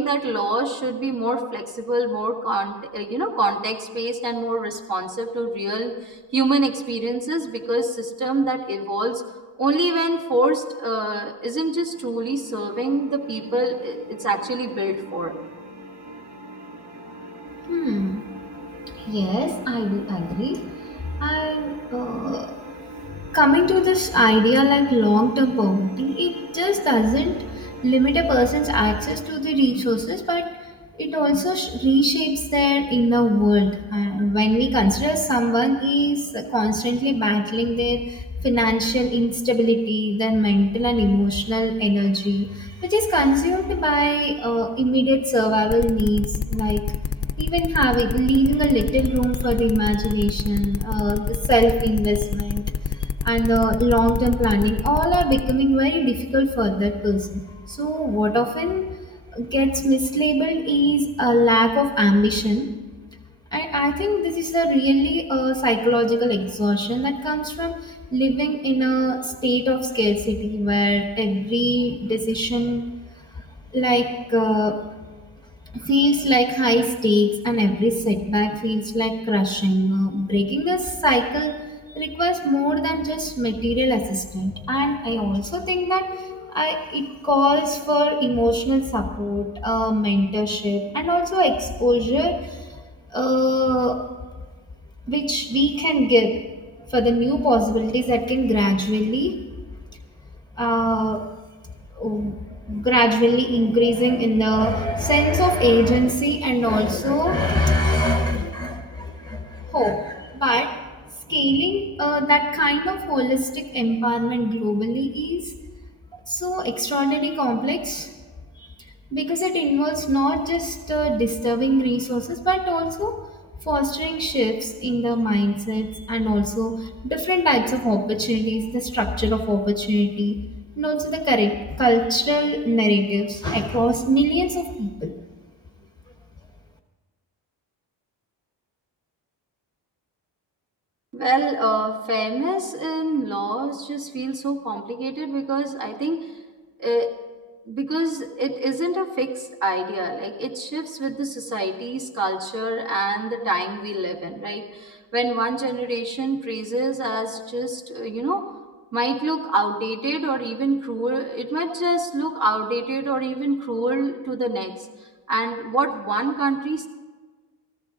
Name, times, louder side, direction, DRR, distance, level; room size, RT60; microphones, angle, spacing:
voice 1, 0.0-9.2 9.6-15.3 141.1-146.2 146.8-147.1 147.7-158.4 158.9-164.7 165.3-166.9, right 2 dB, 45° right, 2 dB, 1.7 m, -25 dB
sound 1, 11.8-29.3, right 1 dB, 60° right, 2.4 m, -39 dB
voice 2, 17.7-18.2 19.0-22.5 23.2-30.5 31.0-46.8 47.4-59.0 59.3-62.7 63.5-72.8 73.4-73.5 73.7-74.8 75.7-81.6 81.9-92.7 93.1-94.0 95.1-96.3 96.9-99.4 100.6-101.2 102.0-102.4 102.7-110.7 111.3-115.5 116.3-118.1 118.6-118.7 119.1-123.2 123.7-130.4 130.8-135.1, equal, 10° left, 4 dB, 0.9 m, -21 dB
sound 2, 45.7-55.5, left 7 dB, 35° left, 0.4 m, -25 dB
20.0 x 14.5 x 3.7 m, 1.4 s
wide cardioid pair, 130°, 44 cm